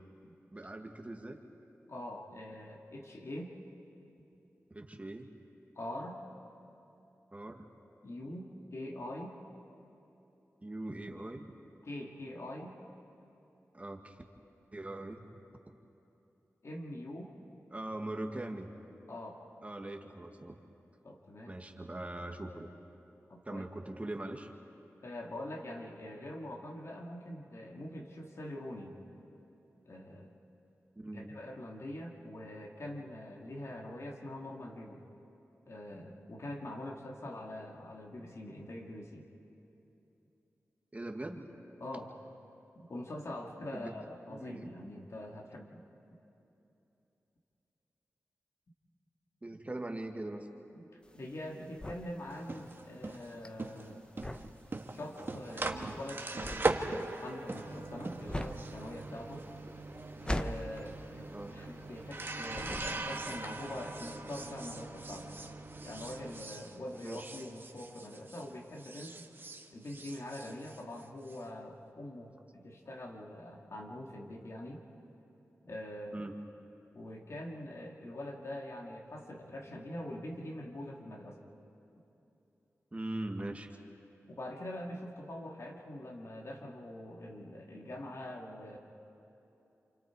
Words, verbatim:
بقى عارف بيتكتب ازاي؟ اه اتش اي اتش اي ار ار يو كي اي يو اي اي كي كي اي اه كي اي ام يو. اه مروكامي. اه اه لقيته خلاص اهو. طب تمام. ماشي هبقى اشوفه ده. طب كمل كويس. كنت بتقول ايه معلش؟ أه بقول لك يعني آه، غير مراكمي بقى ممكن ت... ممكن تشوف سالي روني. أه مم. كاتبة إيرلندية، وكان آه، ليها رواية اسمها نورمان بيبي. أه وكانت معمولة مسلسل على على البي بي سي من إنتاج البي بي سي. ايه ده بجد؟ اه والمسلسل على فكرة بجد؟ عظيم، يعني أنت هتحبه. بتتكلم عن ايه كده مثلا؟ هي بتتكلم عن آه، شخص آه، اتولد في عنده اتناشر سنة في الفترة الثانوية بتاعته. آه، اه بيحس بإحساس إن هو مختار فيها المدرسة بتاعته. يعني راجل آه، واد رياضي ماشي. ومشهور في المدرسة وبيحب بنت. البنت دي من عائلة غنية طبعا. هو أمه بتشتغل آه، عندهم في البيت يعني. آه، امم وكان آه، الولد ده يعني حس بأتراكشن ليها، والبنت دي منبوذة في المدرسة. امم ماشي. وبعد كده بقى بيشوف تطور حياتهم لما دخلوا ال- الجامعة.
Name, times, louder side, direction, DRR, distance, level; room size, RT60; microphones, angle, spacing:
voice 1, 0.5-1.4 4.7-5.3 7.3-7.6 10.6-11.4 13.7-14.2 14.7-15.2 17.7-18.7 19.6-20.6 21.5-22.7 23.4-24.5 30.9-31.3 40.9-41.5 43.7-44.0 44.3-44.7 49.4-50.5 61.3-61.5 67.0-67.3 76.1-76.3 82.9-83.8, right 1 dB, 25° right, 4 dB, 1.7 m, -41 dB
voice 2, 1.9-3.5 5.8-6.2 8.0-9.3 11.8-12.7 16.6-17.3 19.1-19.4 21.0-21.6 23.3-23.6 25.0-29.0 29.8-30.3 31.1-35.0 35.7-39.3 41.8-42.1 42.7-45.8 50.7-54.0 54.9-59.5 60.2-65.3 65.8-69.3 69.7-74.8 75.6-76.3 76.9-81.4 84.3-88.8, left 1 dB, 60° left, 0 dB, 2.5 m, -44 dB
sound 1, 51.0-62.2 62.5-63.4, left 1 dB, 20° left, 0.9 m, -41 dB
sound 2, 52.3-68.5 68.8-71.4, right 2 dB, 45° right, 1.5 m, -40 dB
28.5 x 27.5 x 4.7 m, 2.9 s
cardioid pair, 65°, 5 cm